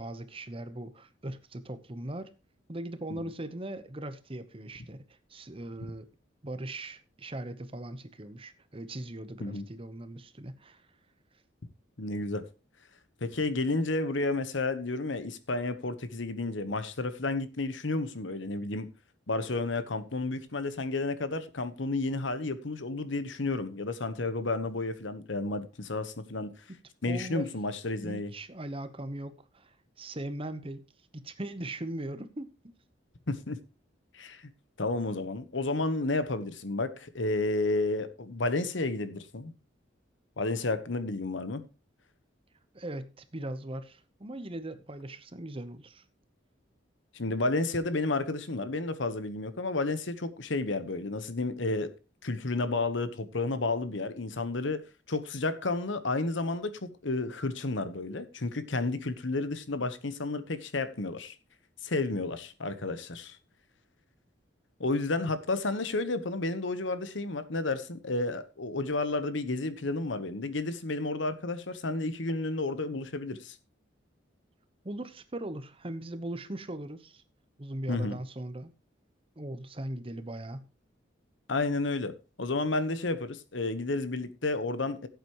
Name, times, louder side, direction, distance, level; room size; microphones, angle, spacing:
voice 1, 0.0-2.3 2.7-6.1 6.4-10.9 26.7-27.5 28.0-30.9 31.1-32.5 42.7-46.0 74.8-77.2 77.6-78.7 79.4-80.7, right 1 dB, 30° right, 0.9 m, -39 dB
voice 2, 12.0-12.4 13.2-18.9 19.3-26.5 27.0-28.3 33.3-33.6 34.1-34.4 34.8-39.5 40.4-41.6 47.1-51.9 52.2-54.8 55.1-61.3 61.8-63.4 64.8-73.6 77.9-78.2 81.5-82.1 82.4-85.1, left 2 dB, 70° left, 1.1 m, -31 dB
15.5 x 8.1 x 3.0 m
head